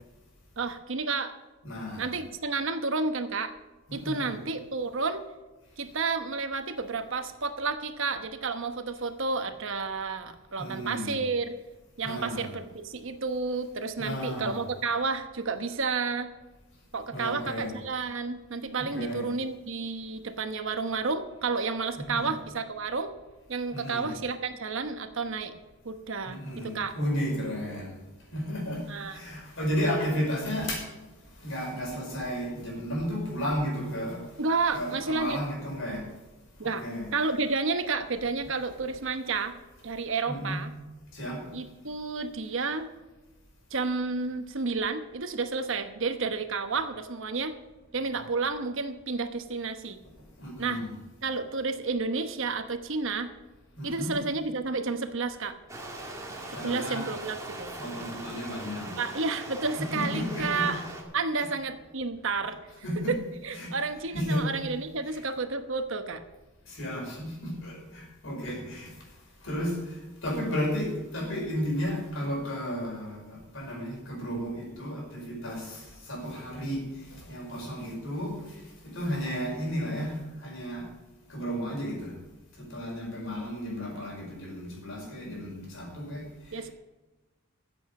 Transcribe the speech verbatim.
Oh, gini Kak. Nah, Nanti setengah enam turun kan Kak? Itu nanti turun kita melewati beberapa spot lagi Kak. Jadi kalau mau foto-foto ada lautan hmm, pasir, yang pasir nah, bersih itu. Terus nanti kalau mau nah, ke kawah juga bisa. Kok ke kawah oke, Kakak jalan. Nanti paling oke. diturunin di depannya warung-warung. Kalau yang malas ke kawah bisa ke warung. Yang ke kawah silahkan jalan atau naik kuda. Gitu Kak. Wih, keren. Nah, Oh, jadi aktivitasnya nggak nggak selesai jam enam tuh pulang gitu ke enggak, ke, ke masih lanjut. Malang gitu nggak ya? Enggak. Oke. Kalau bedanya nih Kak, bedanya kalau turis manca dari Eropa Siap. itu dia jam sembilan itu sudah selesai. Dia sudah dari kawah, udah semuanya. Dia minta pulang, mungkin pindah destinasi. Nah, kalau turis Indonesia atau Cina itu selesainya bisa sampai jam sebelas Kak. sebelas jam dua belas gitu. Tuntutannya banyak. Pak, iya betul sekali Kak. Anda sangat pintar. Orang Cina sama orang Indonesia tuh suka foto-foto Kak. Siap. Oke. Terus tapi berarti tapi intinya kalau ke apa namanya ke Bromo itu aktivitas satu hari yang kosong itu itu hanya inilah ya hanya ke Bromo aja gitu. Setelah nyampe Malang jam berapa lagi tuh jam sebelas kayak jam satu kayak Yes.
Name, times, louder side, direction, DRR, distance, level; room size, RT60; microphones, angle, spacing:
voice 1, 0.6-1.4 2.0-3.5 3.9-5.2 5.8-11.6 12.0-16.3 16.9-23.1 23.5-25.5 25.8-26.9 28.9-29.2 34.4-35.4 36.6-36.8 37.1-39.5 39.8-40.7 41.5-42.9 43.7-47.5 47.9-50.0 50.6-50.8 51.2-53.3 53.8-55.6 56.6-57.7 59.0-60.8 61.1-62.6 63.1-63.2 63.4-66.2 86.5-86.7, right 4 dB, 60° right, 8 dB, 1.0 m, -31 dB
voice 2, 1.6-2.1 3.9-4.4 10.6-11.2 12.0-12.5 14.0-14.6 17.1-17.7 18.8-19.3 22.0-22.3 23.7-24.1 26.2-28.0 28.3-30.9 31.4-34.3 34.7-36.1 36.6-37.1 40.3-40.6 41.1-41.5 50.4-50.9 53.8-54.1 56.0-56.1 56.5-57.1 57.8-58.9 59.8-60.7 62.8-63.1 63.6-63.8 64.1-64.5 65.1-65.2 66.7-68.9 69.4-80.9 81.3-82.2 82.6-86.7, equal, 60° left, 0 dB, 5.1 m, -33 dB
Stream, 55.7-61.0, right 2 dB, 15° right, 1.9 m, -40 dB
14.5 x 7.9 x 6.4 m, 1.1 s
head